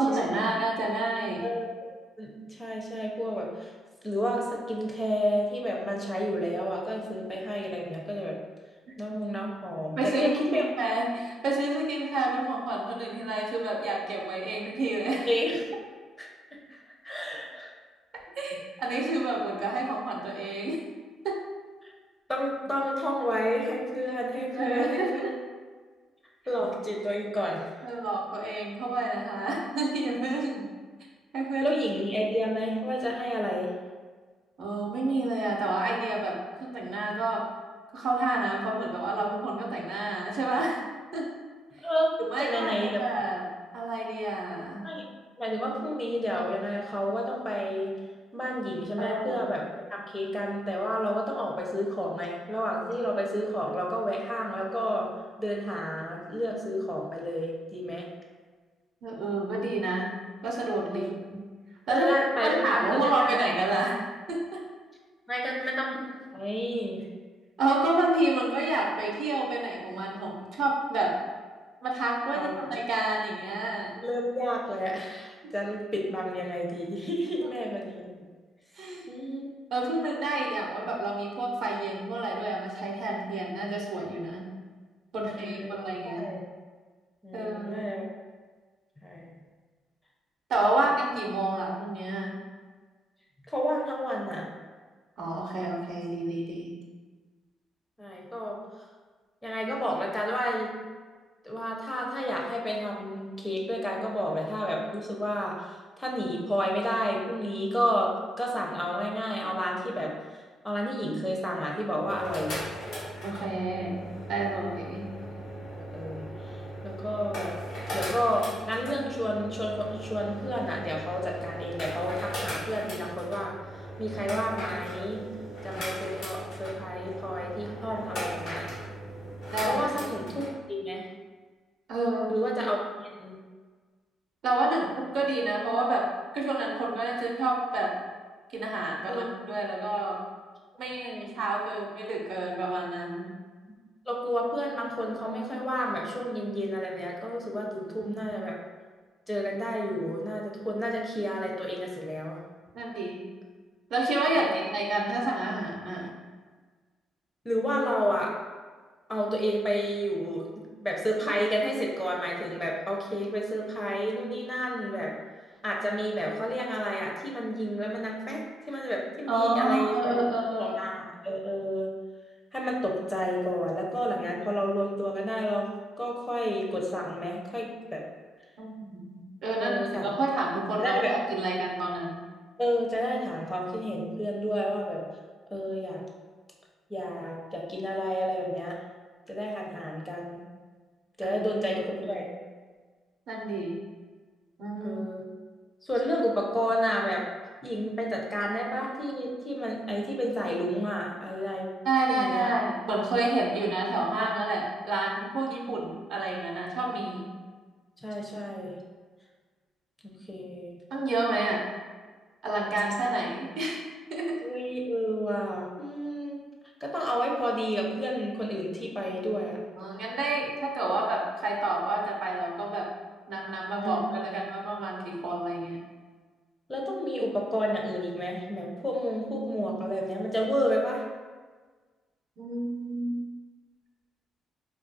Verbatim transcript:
แต่หน้าน่าจะง่ายเออใช่ใช่พวกแบบหรือว่าสกินแคร์ที่แบบมันใช้อยู่แล้วอ่ะก็ซื้อไปให้อะไรแบบนี้ก็จะแบบน้ำมงน้ำหอมไปซื้อแต่ก็ยังคิดไม่ออกสกินแคร์ไปซื้อสกินแคร์เป็นของขวัญคนอื่นทีไรคือแบบอยากเก็บไว้เองทุกทีเลยเองอันนี้คือแบบเหมือนกับให้ของขวัญตัวเองต้องต้องท่องไว้ให้เพื่อนให้เพื่อนหลอกจิตตัวเองก่อนเออหลอกตัวเองเข้าไปนะคะอย่าเพิ่งให้เพื่อนแล้วหญิงมีไอเดียไหมว่าจะให้อะไรเออไม่มีเลยอะแต่ว่าไอเดียแบบเครื่องแต่งหน้าก็ก็เข้าท่านะเพราะเหมือนกับว่าเราทุกคนก็แต่งหน้าใช่ปะเออหรือไม่แต่ก็ไหนให้ๆแบบแบบอะไรเดียไม่หมายถึงว่าพรุ่งนี้เดี๋ยวยังไงเขาก็ต้องไปบ้านหญิงใช่เไหมเพื่อแบบออไปทำเค้กกันแต่ว่าเราก็ต้องออกไปซื้อของไงระหว่างที่เราไปซื้อของเราก็แวะห้างแล้วก็เดินหาเลือกซื้อของไปเลยดีไหมเออเออก็ดีนะก็สะดวกดีแล้วถ้าจะได้ไปถ้าถามว่าพวกเราไปไหนกันล่ะ ไม่ก็ไม่ต้องไอ้เออก็บางทีมันก็อยากไปเที่ยวไปไหนของมันของชอบแบบมาทักว่าจะทำรายการอย่างเงี้ยเริ่มยากแล้วจะปิดบังยังไงดีแม่คนนี้อืมเออเพิ่งนึกได้อีกอย่างว่าแบบเรามีพวกไฟเย็นพวกอะไรด้วยเอามาใช้แทนเทียนน่าจะสวยอยู่นะบนเค้กบนอะไรใช่เงี้ยอืเอมแม่อใช่แต่ว่าว่างกันกี่โมงล่ะพรุ่งเนี้ยเขาว่างทั้งวันอ่ะอ๋อโอเคโอเคดีดีดีใช่ก็ยังไงก็บอกแล้วกันว่าว่าถ้าถ้าอยากให้ไปทำเค้กด้วยกันก็บอกเลยถ้าแบบรู้สึกว่าถ้าหนีพลอยไม่ได้พรุ่งนี้ก็ก็สั่งเอาง่ายๆเอาร้านที่แบบเอาร้านที่หญิงเคยสั่งอ่ะที่บอกว่าอร่อยโอเคได้เลยเออแล้วก็เดี๋ยวก็งั้นเรื่องชวนชวนคนชวนเพื่อนอ่ะเดี๋ยวเขาจัดการเองเดี๋ยวเขาทักหาเพื่อนทีละคนว่ามีใครว่างไหมจะมาเซอร์ไพรส์เซอร์ไพรส์พลอยที่ห้องอะไรอย่างเงี้ยได้เพราะว่าสักหนึ่งทุ่มดีไหมเอหรือว่าจะอเอาเย็นเราว่าหนึ่งทุ่มก็ดีนะเพราะว่าแบบก็ช่วงนั้นคนก็จะชอบแบบกินอาหารประมาณนั้นเออด้วยแล้วก็ไม่ใช่เช้าเกินไม่ดึกเกินประมาณนั้นเรากลัวเพื่อนบางคนเขาไม่ค่อยว่างแบบช่วงเย็นๆอะไรเนี้ยก็รู้สึกว่าถึงทุ่มน่าจะแบบเจอกันได้อยู่น่าจะทุกคนน่าจะเคลียร์อะไรตัวเองกันเสร็จแล้วนั่นดีเราคิดว่าอยากกินอะไรกันถ้าสั่งอาหารอ่ะหรือว่าเราอะเอาตัวเองไปอยู่แบบเซอร์ไพรส์กันให้เสร็จก่อนหมายถึงแบบเอาเค้กไปเซอร์ไพรส์นู่นนี่นั่นแบบอาจจะมีแบบเขาเรียกอะไรอะที่มันยิงแล้วมันดังแป๊กที่มันแบบที่อ๋อมีอะไรเออเออเออออกมาเออเออให้มันตกใจก่อนแล้วก็หลังจากนั้นพอเรารวมตัวกันได้เราก็ค่อยกดสั่งไหมค่อยแบบอืมเออเออนั่นสั่งเราค่อยถามทุกคนว่าได้แบบอยากกินอะไรกันตอนนั้นเออจะได้ถามความคิดเห็นเพื่อนด้วยว่าแบบเอออยากอยากอยากกินอะไรอะไรแบบเนี้ยจะได้หารหารกันจะได้โดนใจทุกคนด้วยนั่นดีอืเอมอส่วนเรื่องอุปกรณ์อ่ะแบบหญิงไปจัดการได้ปะที่ที่มันไอที่เป็นสายรุ้งอ่ะอะไรได้ได้ได้อย่างเงี้ยเหมือนเคยเห็นอยู่นะแถวห้างนั่นแหละร้านพวกญี่ปุ่นอะไรอย่างนั้นนะชอบมีใช่ใช่โอเคต้องเยอะไหมอ่ะอลังการแค่ไหน อุ้ยเออว่ะอืมก็ต้องเอาไว้พอดีกับเพื่อนคนอื่นที่ไปด้วยอ่ะเอองั้นได้ถ้าเกิดว่าแบบใครตอบว่าจะไปเราก็แบบนำนำมาบอืมอกกันแล้วกันว่าประมาณกี่คนอะไรเงี้ยแล้วต้องมีอุปกรณ์อย่างอื่นอีกไหมแบบพวกมงพวกหมวกอะไรแบบเนี้ยมันจะเวอร์ไปปะอืม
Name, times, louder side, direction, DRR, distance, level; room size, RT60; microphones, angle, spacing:
voice 1, 0.0-1.4 10.0-15.3 18.4-20.8 21.2-21.4 24.6-25.3 27.8-30.6 31.3-31.7 34.6-37.5 37.9-40.8 41.1-41.3 42.2-43.4 43.7-44.9 49.0-49.5 59.0-60.1 60.4-61.4 61.9-62.1 62.4-64.0 64.3-64.6 67.6-71.2 71.8-73.9 78.8-79.1 79.7-84.4 85.1-86.2 87.3-87.8 90.5-92.4 95.2-96.7 113.2-115.1 127.9-128.2 129.5-129.8 131.9-132.3 134.4-136.1 136.3-137.9 138.5-140.2 140.8-143.3 148.0-148.3 152.7-153.3 153.9-156.1 169.3-170.8 178.6-182.2 191.2-191.4 192.0-192.2 193.3-193.8 194.6-195.0 201.8-207.3 210.9-211.6 212.4-213.8 214.1-214.4 219.8-222.9 223.3-225.8 232.4-233.2, right 2 dB, 70° right, -1 dB, 0.5 m, -29 dB
voice 2, 1.4-1.9 2.2-3.7 4.0-8.4 9.0-10.6 15.3-15.7 16.2-16.3 16.7-17.7 21.8-21.9 22.3-25.3 26.5-27.7 31.6-33.7 41.8-42.1 42.4-43.0 44.8-45.0 45.4-47.9 48.3-49.6 49.9-55.1 55.4-58.1 60.9-61.1 61.9-63.4 65.3-67.1 72.3-72.7 74.0-78.1 79.1-79.5 79.8-79.9 85.2-86.4 87.2-88.0 89.0-89.3 93.5-94.5 98.0-98.6 99.4-100.7 101.4-108.1 108.4-112.6 115.7-117.5 117.9-125.3 125.6-128.6 129.6-131.1 132.3-133.4 139.1-139.3 140.9-141.3 144.1-148.6 149.3-152.4 154.4-154.6 157.4-158.3 159.1-165.2 165.6-171.9 172.5-175.7 176.0-178.0 179.6-180.1 180.5-181.1 182.6-185.0 185.5-186.0 186.9-188.8 189.3-190.4 191.2-192.3 194.8-195.2 195.8-197.2 197.6-201.7 202.1-202.5 205.7-205.8 208.0-208.8 210.3-210.7 214.4-216.4 216.8-219.6 223.8-224.0 226.7-231.0, equal, 10° left, -1 dB, 0.5 m, -31 dB
sound 1, 112.0-130.5, equal, 80° left, 0.9 m, -38 dB
2.3 x 2.3 x 2.6 m, 1.4 s
cardioid pair, 90°, 0 cm